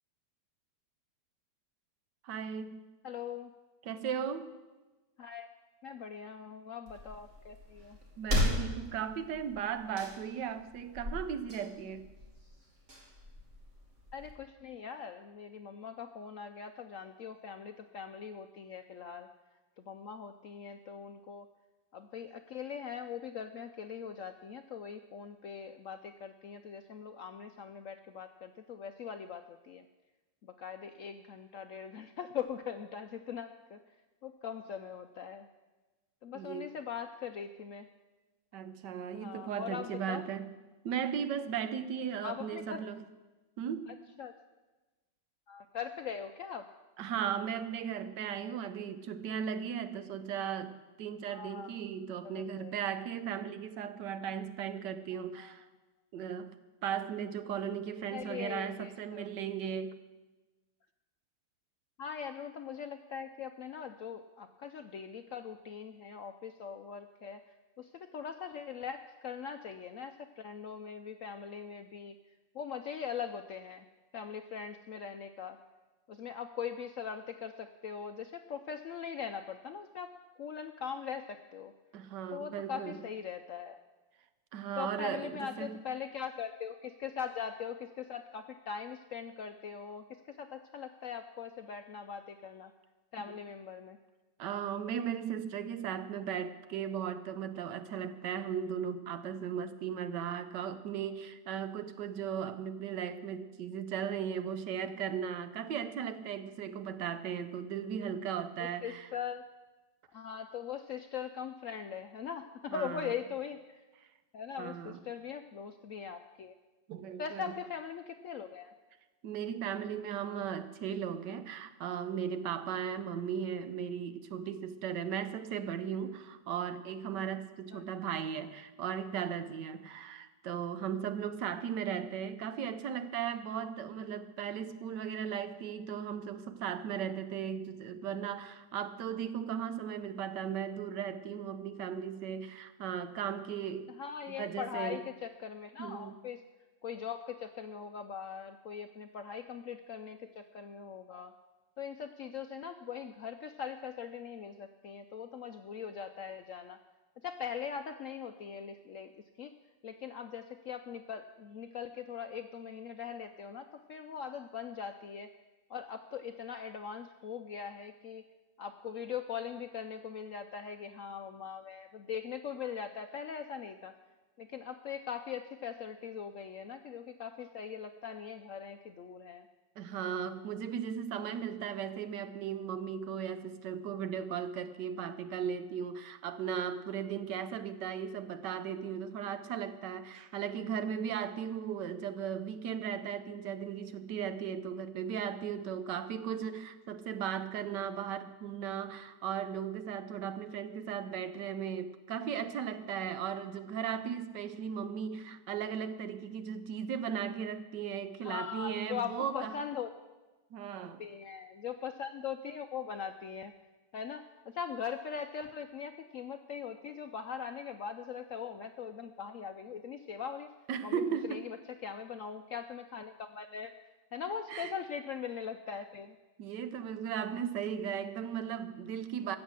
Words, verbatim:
हाय। Hello. कैसे हो? हाय। मैं बढ़िया हूँ, आप बताओ आप कैसी हो। मैं भी ठीक हूँ। काफी टाइम बाद बात हुई है आपसे। कहाँ बिजी रहती है? अरे कुछ नहीं यार, मेरी मम्मा का फोन आ गया था, जानती हो फैमिली तो फैमिली होती है फिलहाल। तो मम्मा होती हैं तो उनको, अब भाई अकेले हैं वो भी घर में अकेले ही हो जाती हैं, तो वही फोन पे बातें करती हैं। तो जैसे हम लोग आमने सामने बैठ के बात करते हैं तो वैसी वाली बात होती है। बकायदे एक घंटा डेढ़ घंटा दो घंटा जितना क- वो कम समय होता है। तो बस ये उन्हीं से बात कर रही थी मैं। अच्छा, ये तो हाँ, बहुत और आप अच्छी बताओ। बात है। मैं भी बस बैठी थी आप अपने अपने सब घर। लोग। हम्म। अच्छा अच्छा। हाँ, घर पे गए हो क्या आप। हाँ, मैं अपने घर पे आई हूँ। अभी छुट्टियां लगी है तो सोचा तीन चार दिन हाँ, की तो अपने चलो घर पे सही। आके फैमिली के साथ थोड़ा टाइम स्पेंड करती हूँ। अ, पास में जो कॉलोनी के फ्रेंड्स सही है वगैरह ये हैं चीज सबसे तो। मिल लेंगे। हाँ यार, वो तो मुझे लगता है कि अपने ना जो आपका जो डेली का रूटीन है, ऑफिस वर्क है, उससे भी थोड़ा सा रिलैक्स करना चाहिए ना, ऐसे फ्रेंडों में भी फैमिली में भी। वो मजे ही अलग होते हैं फैमिली फ्रेंड्स में रहने का। उसमें आप कोई भी शरारतें कर सकते हो, जैसे प्रोफेशनल नहीं रहना पड़ता ना उसमें, आप कूल एंड काम रह सकते हो। हाँ, तो वो तो काफी बिल्कुल। सही रहता है। हाँ, तो आप और फैमिली में जैसे आते हो तो पहले क्या करते हो, किसके साथ जाते हो, किसके साथ काफी टाइम स्पेंड करते हो, किसके साथ अच्छा लगता है आपको ऐसे बैठना बातें करना फैमिली मेंबर में। अ, मैं मेरी सिस्टर के साथ में बैठ के बहुत मतलब अच्छा लगता है। हम दोनों आपस में मस्ती मजाक और अपने कुछ कुछ जो अपने अपने लाइफ में चीजें चल रही हैं वो शेयर करना काफी अच्छा लगता है। एक दूसरे को बताते हैं तो दिल भी हल्का होता तो है। सिस्टर, हाँ तो वो सिस्टर कम फ्रेंड है है ना वो यही हाँ। तो हुई, है ना, वो हाँ, सिस्टर भी है दोस्त भी है आपकी। तो ऐसे बिल्कुल। आपके फैमिली में कितने लोग हैं। मेरी फैमिली में हम अ, छह लोग हैं। अ, मेरे पापा हैं, मम्मी है, मेरी छोटी सिस्टर है, मैं सबसे बड़ी हूँ, और एक हमारा छोटा हम्म। भाई है, और एक दादाजी हैं। तो हम सब लोग साथ ही में रहते हैं। काफी अच्छा लगता है बहुत। मतलब पहले स्कूल वगैरह लाइफ थी तो हम सब सब साथ में रहते थे एक दूसरे- वरना अब तो देखो कहाँ समय मिल पाता। मैं दूर रहती हूँ अपनी फैमिली से, अ, काम की हाँ, ये वजह से। पढ़ाई के चक्कर में ना, हम्म। ऑफिस कोई जॉब के चक्कर में होगा बाहर, कोई अपने पढ़ाई कंप्लीट करने के चक्कर में होगा। तो इन सब चीजों से ना वही घर पे सारी फैसिलिटी नहीं मिल सकती है, तो वो तो मजबूरी हो जाता है जाना। अच्छा, पहले आदत नहीं होती है ले, ले, इसकी, लेकिन अब जैसे कि आप निकल निकल के थोड़ा एक दो महीने रह लेते हो ना, तो फिर वो आदत बन जाती है। और अब तो इतना एडवांस हो गया है कि आपको वीडियो कॉलिंग भी करने को मिल जाता है कि हाँ मम्मा मैं, तो देखने को भी मिल जाता है, पहले ऐसा नहीं था। लेकिन अब तो ये काफी अच्छी फैसिलिटीज हो गई है ना, कि जो कि काफी सही है, लगता नहीं है घर है कि दूर है। हाँ, मुझे भी जैसे समय मिलता है वैसे ही मैं अपनी मम्मी को या सिस्टर को वीडियो कॉल करके बातें कर लेती हूँ। अपना पूरे दिन कैसा बीता ये सब बता देती हूँ तो थोड़ा अच्छा लगता है। हालांकि घर में भी आती हूँ जब वीकेंड रहता है, तीन चार दिन की छुट्टी रहती है तो घर पे भी आती हूँ तो काफी कुछ सबसे बात करना, बाहर घूमना, और लोगों के साथ थोड़ा अपने फ्रेंड्स के साथ बैठने में काफी अच्छा लगता है। और जब घर आती हूँ स्पेशली मम्मी अलग अलग तरीके की जो चीजें बना के रखती हैं खिलाती हाँ, हैं जो आपको वो का। पसंद हो होती हाँ। हैं, जो पसंद होती है वो बनाती हैं, है ना। अच्छा, आप घर पे रहते हो तो इतनी आपकी कीमत नहीं होती, जो बाहर आने के बाद ऐसा लगता है ओ मैं तो एकदम कहाँ ही आ गई हूँ, इतनी सेवा हो रही है। मम्मी पूछ रही है कि बच्चा क्या मैं बनाऊं, क्या तुम्हें खाने का मन है है ना, वो स्पेशल ट्रीटमेंट मिलने लगता है फिर। ये तो बिल्कुल आपने सही कहा, एकदम मतलब दिल की बात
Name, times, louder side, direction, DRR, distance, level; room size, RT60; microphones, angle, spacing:
voice 1, 2.2-2.9 3.8-4.5 8.2-12.1 36.3-36.7 38.5-40.5 40.8-43.1 43.6-43.9 47.0-55.7 56.1-56.5 56.8-60.0 81.9-83.0 84.5-85.8 94.4-109.1 112.7-113.1 114.6-115.0 116.9-117.5 119.2-143.9 144.4-145.0 145.8-146.2 179.8-209.5 210.5-211.0 220.7-221.5 224.5-224.7 226.4-229.4, right 8 dB, 75° right, 12 dB, 1.4 m, -37 dB
voice 2, 3.0-3.5 5.2-5.5 5.8-8.0 14.1-19.3 19.8-21.5 21.9-29.9 30.4-33.8 34.2-35.5 36.2-37.9 39.1-40.2 42.2-42.8 44.2-44.3 45.5-46.7 51.3-51.7 52.2-52.7 55.4-55.5 58.1-59.3 62.0-67.4 67.8-72.2 72.5-73.9 74.1-75.6 76.1-80.1 80.4-81.7 82.3-83.8 84.8-92.7 93.1-94.0 108.6-109.4 110.1-113.8 114.3-116.5 117.2-118.7 127.7-127.8 144.0-146.4 146.8-151.3 151.8-156.8 157.2-159.5 159.8-165.3 165.7-168.2 168.6-174.0 174.4-179.5 208.2-209.9 211.0-213.5 213.9-220.5 220.8-221.6 221.8-223.7 224.1-226.2, left 7 dB, 70° left, 8 dB, 0.7 m, -41 dB
sound 1, 6.9-14.3, left 1 dB, 40° right, 2.3 m, -38 dB
13.5 x 7.9 x 7.4 m, 1.2 s
omnidirectional pair, 1.9 m